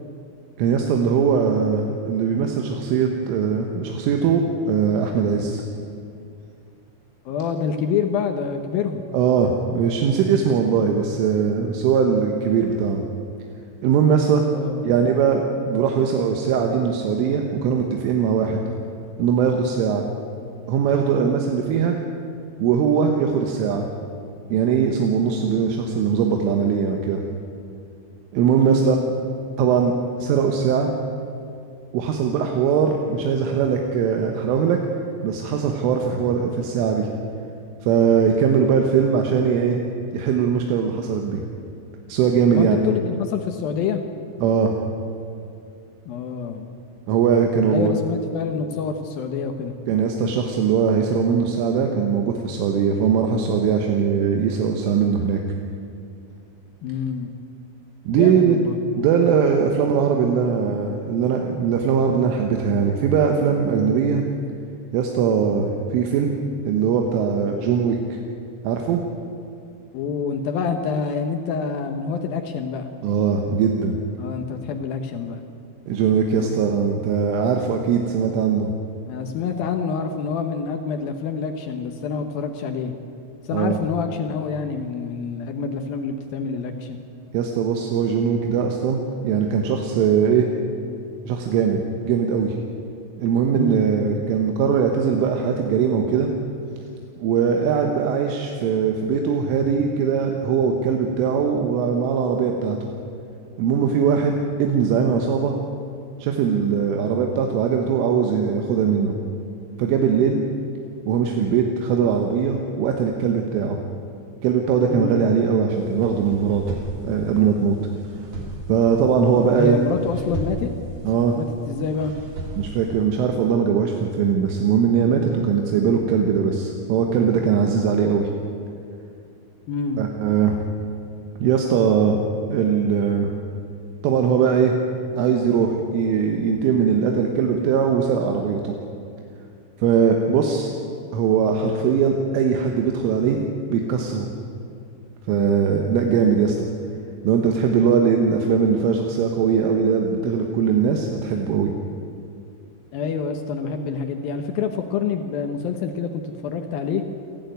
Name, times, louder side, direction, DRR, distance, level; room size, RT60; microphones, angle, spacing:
voice 1, 0.6-5.6 9.1-13.0 13.8-14.4 14.8-18.6 19.2-20.1 20.7-22.0 22.6-23.9 24.5-27.2 28.3-29.0 29.6-29.9 30.2-30.9 31.9-34.8 35.2-37.1 37.8-39.8 40.1-41.4 42.1-42.8 44.4-44.7 47.1-47.9 49.9-55.4 58.1-58.6 59.0-64.2 64.9-66.4 66.7-68.2 68.6-69.0 73.0-74.0 75.9-78.7 83.5-83.8 87.3-90.5 91.3-92.6 93.2-96.3 97.2-102.9 103.6-104.3 104.6-105.6 106.2-109.2 109.8-110.4 111.1-113.8 114.4-116.8 117.0-117.8 118.7-119.8 121.1-121.4 122.6-128.3 130.0-130.6 131.4-132.2 132.5-133.3 134.0-134.8 135.1-138.8 139.8-140.7 141.1-143.4 143.7-144.3 145.3-146.7 147.3-151.7, right 7 dB, 80° right, 3 dB, 3.7 m, -20 dB
voice 2, 7.3-9.0 14.5-14.8 28.6-29.0 42.5-44.0 46.1-46.7 47.7-49.7 56.8-57.3 58.1-58.8 69.9-72.9 74.2-75.4 76.4-76.5 79.1-82.9 83.4-87.0 93.6-93.8 114.9-115.3 119.4-120.7 121.4-122.1 129.7-130.0 152.9-157.0, left 6 dB, 85° left, 5 dB, 2.0 m, -27 dB
sound 1, 115.7-123.1, right 2 dB, 50° right, 3.1 m, -35 dB
27.5 x 11.5 x 9.2 m, 2.5 s
omnidirectional pair, 5.7 m